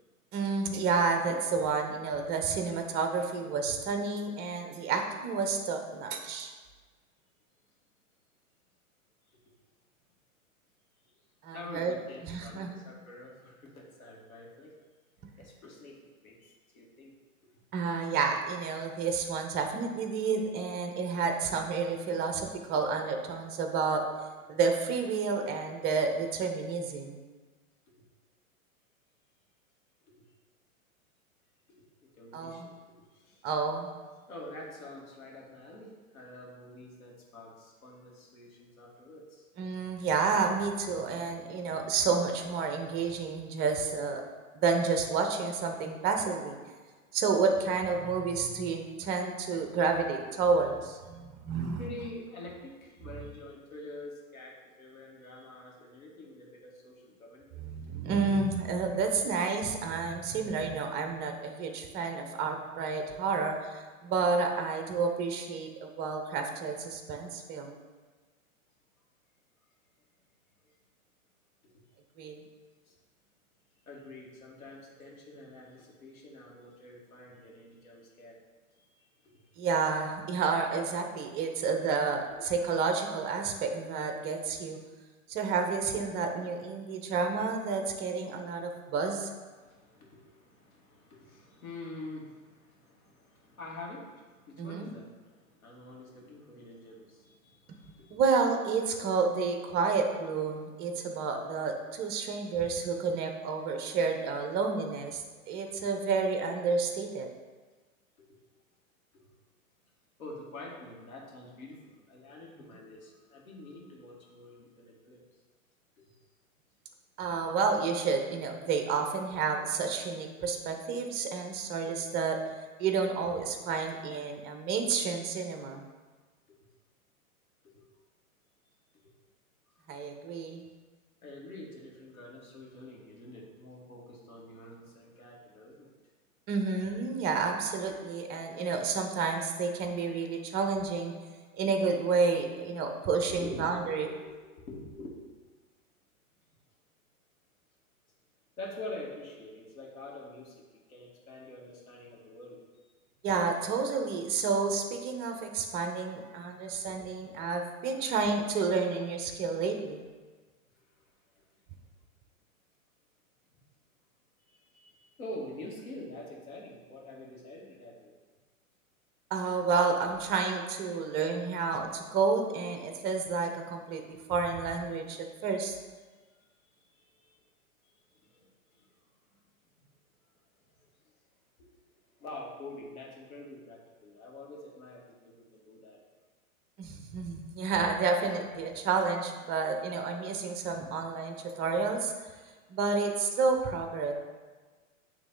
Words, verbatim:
Mm, yeah, that's the one. You know, the cinematography was stunning and the acting was top notch. I've That heard. really takes on the genre of that sci-fi flick, especially if it makes you think. Uh, yeah, you know, this one definitely did, and it had some really philosophical undertones about the free will and the determinism. Oh, Determination. oh, Oh, that sounds right up my alley. I love movies that sparks conversations afterwards. mm, yeah, me too, and you know, so much more engaging just uh, than just watching something passively. So, what kind of movies do you tend to gravitate towards? Pretty eclectic, but enjoy thrillers, character-driven dramas, and anything with a bit of social commentary. Mm, uh, that's nice. I'm similar, you know, I'm not a huge fan of outright horror, but I do appreciate a well crafted suspense film. Agreed. Agreed. Sometimes the tension and anticipation are more terrifying than any jump scare. Yeah, yeah, exactly. It's uh, the psychological aspect that gets you. So, have you seen that new indie drama that's getting a lot of buzz? Hmm. I haven't. Which one is Mm-hmm. that? I'm always looking for hidden gems. Well, it's called The Quiet Bloom. It's about the two strangers who connect over shared uh, loneliness. It's uh, very understated. Oh, The Quiet Bloom. That sounds beautiful. I'll add it to my list. I've been meaning to watch more independent films. Uh, well, you should. You know, they often have such unique perspectives and stories that you don't always find in uh, mainstream cinema. I agree. I agree, it's a different kind of storytelling, isn't it? More focused on nuance and character development. Mm-hmm. Yeah, absolutely. And you know, sometimes they can be really challenging in a good way. You know, pushing boundary. That's what I appreciate. It's like art or music, it can expand your understanding of the world. Yeah, totally. So, speaking of expanding understanding, I've been trying to learn a new skill lately. Oh, a new skill. That's exciting. What have you decided to tackle? Uh, well, I'm trying to learn how to code, and it feels like a completely foreign language at first. Wow, coding. That's incredibly practical. I've always admired people who can do that. Yeah, definitely a challenge, but you know, I'm using some online tutorials, but it's slow progress.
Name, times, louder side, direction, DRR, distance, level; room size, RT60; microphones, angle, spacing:
voice 1, 0.3-6.5 11.4-11.9 12.2-12.8 17.7-24.0 24.5-27.2 32.3-32.7 33.4-33.9 39.6-44.2 44.5-46.6 47.1-51.8 57.6-67.8 72.2-72.4 79.6-84.8 85.3-89.3 94.6-94.9 98.1-107.3 117.2-122.4 122.8-125.8 129.9-130.6 136.5-141.1 141.5-144.1 153.2-160.0 169.3-175.8 186.8-192.1 192.7-194.1, right 5 dB, 25° right, 5 dB, 0.6 m, -30 dB
voice 2, 11.5-14.7 15.4-17.1 17.5-17.6 30.1-30.3 31.7-31.8 32.0-33.5 34.2-39.5 46.9-47.1 51.5-57.6 70.6-70.7 71.7-71.8 72.8-72.9 73.8-78.4 78.7-79.4 89.5-98.2 105.4-105.7 108.2-108.4 109.1-109.2 110.2-115.2 116.0-116.1 126.5-126.6 127.6-127.8 129.0-129.1 130.4-130.6 131.2-136.0 141.5-141.6 143.3-145.3 148.6-150.6 150.9-152.9 156.5-156.7 160.9-161.0 161.4-161.5 164.4-168.1 176.2-177.4 177.9-179.3 180.6-180.9 181.6-181.8 182.2-186.0 192.4-192.6, left 1 dB, 75° left, -3 dB, 2.0 m, -47 dB
8.9 x 3.3 x 3.7 m, 1.4 s
hypercardioid pair, 120°, 43 cm